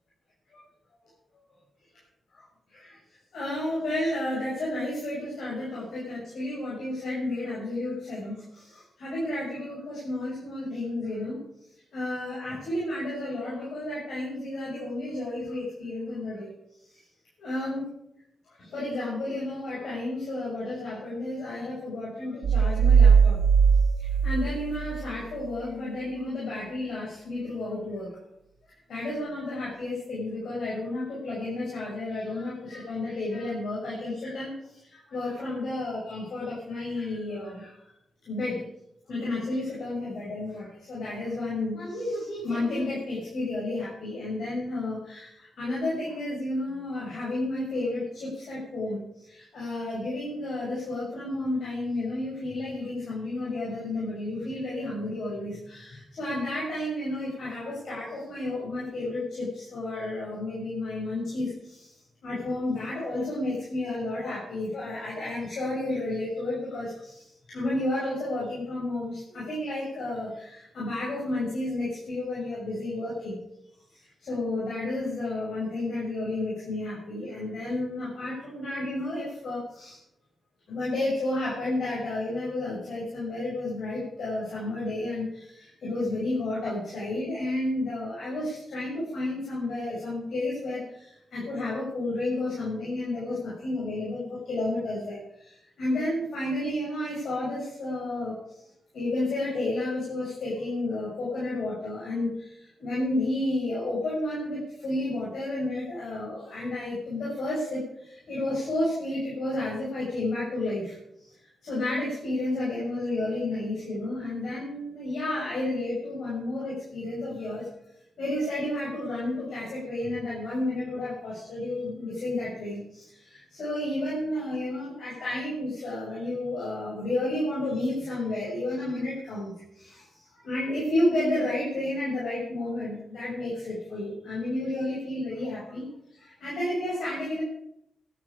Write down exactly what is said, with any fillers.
Uh, well, uh, that's a nice way to start the topic. Actually, what you said made absolute sense. Having gratitude for small, small things, you know, uh, actually matters a lot because at times these are the only joys we experience in the day. Um, for example, you know, at times uh, what has happened is I have forgotten to charge my laptop. And then, you know, I've sat for work, but then, you know, the battery lasts me throughout work. That is one of the happiest things because I don't have to plug in the charger. I don't have to sit on the table and work. I can sit and work from the comfort of my uh, bed. I can actually sit on my bed and work. So that is one one thing that makes me really happy. And then uh, another thing is, you know, uh, having my favorite chips at home. Uh, during uh, this work from home time, you know, you feel like eating something or the other in the middle. You feel very hungry always. So at that time, you know, if I have a stack of my my favorite chips or uh, maybe my munchies at home, that also makes me a lot happy. If I, I, I am sure you will relate to it because when you are also working from home, nothing like uh, a bag of munchies next to you when you are busy working. So that is uh, one thing that really makes me happy. And then apart from that, you know, if uh, one day it so happened that uh, you know I was outside somewhere. It was bright uh, summer day and it was very hot outside. And uh, I was trying to find somewhere, some place where I could have a cool drink or something, and there was nothing available for kilometers there. And then finally, you know, I saw this. Uh, you can say a tailor which was taking uh, coconut water, and when he opened one with fully water in it, uh, and I took the first sip, it was so sweet. It was as if I came back to life. So that experience again was really nice, you know. And then, yeah, I relate to one more experience of yours where you said you had to run to catch a train and that one minute would have costed you missing that train. So even, uh, you know, at times uh, when you uh, really want to reach somewhere, even a minute counts. And if you get the right train at the right moment, that makes it for you. I mean, you really feel very happy. And then if you're standing in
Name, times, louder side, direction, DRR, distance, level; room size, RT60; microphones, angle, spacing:
voice 1, 2.3-3.0 3.3-11.4 11.9-16.5 17.4-17.9 18.6-23.4 24.0-28.1 28.9-37.7 38.3-38.6 39.1-61.9 62.2-73.4 73.9-80.0 80.7-98.4 98.9-117.7 118.2-135.9 136.2-137.4, left 1 dB, 75° left, -6 dB, 6.9 m, -31 dB
sound 1, 22.4-25.1, right 6 dB, 85° right, 2.2 m, -20 dB
17.0 x 12.0 x 5.0 m, 0.77 s
cardioid pair, 100°, 0 cm